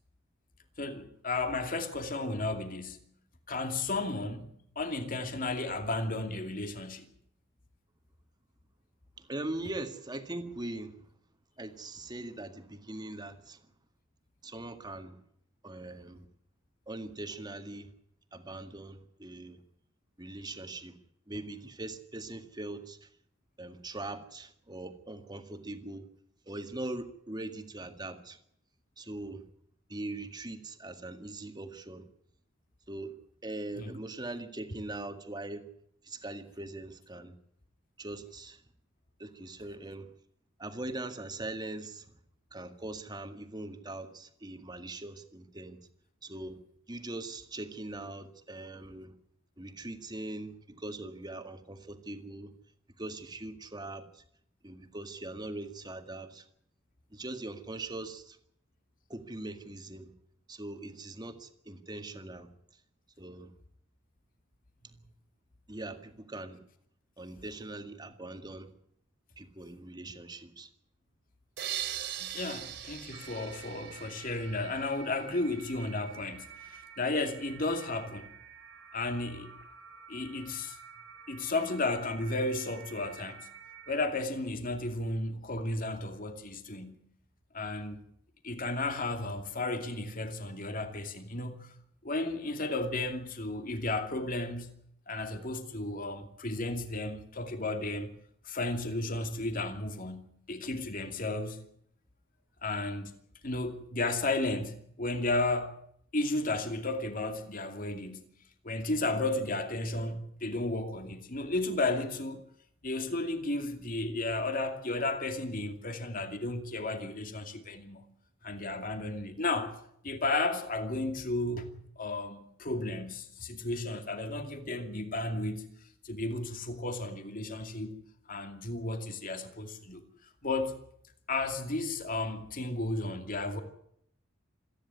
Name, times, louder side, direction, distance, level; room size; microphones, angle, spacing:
voice 1, 0.8-3.0 3.5-7.1 33.8-34.0 72.2-78.3 78.9-79.5 80.1-80.8 81.3-83.4 83.9-87.0 87.5-88.0 88.4-91.7 92.0-94.7 95.1-98.1 98.4-101.6 102.6-103.2 103.4-105.8 106.1-108.3 108.6-112.4 112.8-118.0 118.4-125.7 126.0-128.0 128.3-130.0 130.4-130.8 131.3-133.6, left 2 dB, 45° left, 2.5 m, -33 dB
voice 2, 9.2-11.0 11.6-13.6 14.4-15.2 15.6-16.3 16.9-17.9 18.3-19.6 20.2-21.0 21.3-23.1 23.6-26.1 26.5-28.4 29.0-29.4 29.9-32.1 32.9-33.1 33.4-35.7 36.0-37.3 38.0-38.6 39.2-40.1 40.6-42.1 42.5-45.8 46.2-46.6 46.9-49.1 49.6-52.5 53.0-54.2 54.6-56.5 57.1-58.4 59.1-60.1 60.5-62.5 63.2-63.6 64.8-64.9 65.7-66.6 67.2-68.7 69.4-70.7, right 2 dB, 20° right, 1.9 m, -41 dB
sound 1, 71.6-74.6, right 11 dB, 65° right, 3.3 m, -39 dB
sound 2, 73.1-84.0, right 7 dB, 90° right, 5.2 m, -51 dB
27.0 x 10.5 x 9.8 m
head